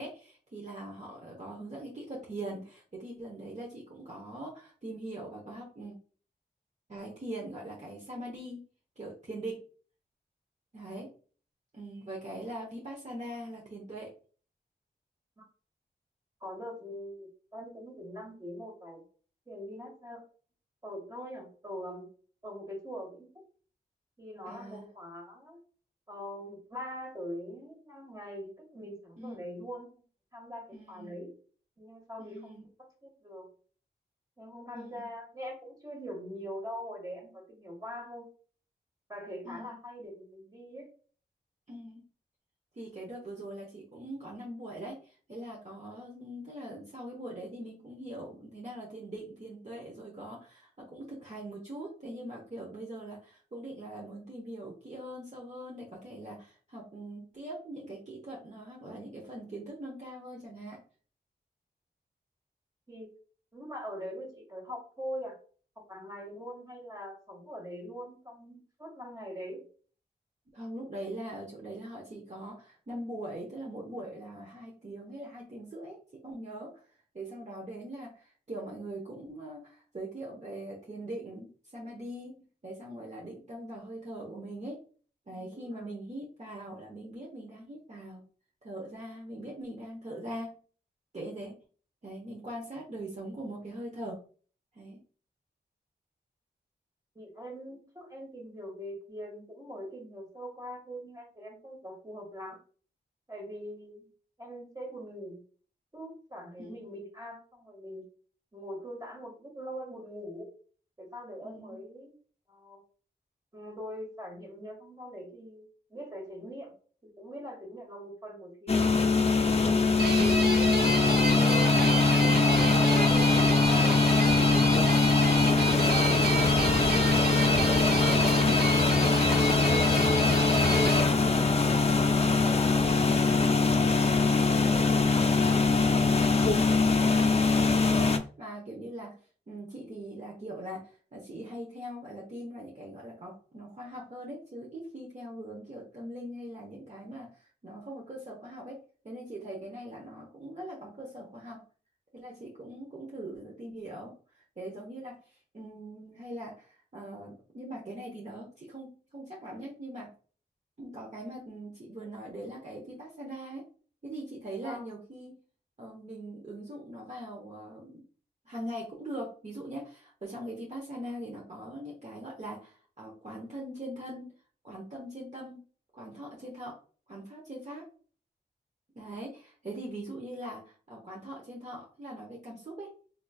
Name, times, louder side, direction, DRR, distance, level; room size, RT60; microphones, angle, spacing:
voice 1, 0.0-5.9 6.9-8.6 9.0-9.6 10.7-11.1 11.7-14.1 24.5-24.9 29.2-29.3 30.7-31.2 32.2-32.6 34.7-35.1 39.4-39.8 41.7-42.0 42.8-60.8 70.5-76.8 77.1-82.3 82.6-84.8 85.3-88.2 88.6-90.6 91.1-91.6 92.0-94.2 94.7-95.0 106.6-106.9 111.4-111.8 134.9-135.2 136.2-139.2 139.5-151.6 152.1-160.1 160.8-163.7 164.0-165.4 165.8-168.0 168.4-174.4 174.6-175.6 175.9-176.8 177.1-177.9 179.0-182.9, right 1 dB, 40° right, -3 dB, 1.1 m, -42 dB
voice 2, 16.4-19.0 19.5-20.2 20.8-22.1 22.4-23.3 24.2-25.6 26.1-29.9 30.3-31.3 31.8-33.5 34.4-38.3 39.1-40.9 62.9-63.1 63.5-65.4 65.9-69.6 85.3-85.9 97.1-102.6 103.3-104.1 104.4-105.4 105.9-108.0 108.5-110.5 111.0-112.2 112.5-112.8 113.5-116.7 117.0-118.9 119.5-121.7 122.4-127.2 127.8-130.1 134.6-135.3 164.6-165.0, equal, 20° right, 1 dB, 1.6 m, -43 dB
sound 1, 118.7-138.2, left 4 dB, 35° left, 0.5 m, -23 dB
sound 2, 120.0-131.0, right 2 dB, 65° right, 0.8 m, -30 dB
3.9 x 3.0 x 2.3 m, 0.41 s
wide cardioid pair, 65°, 18 cm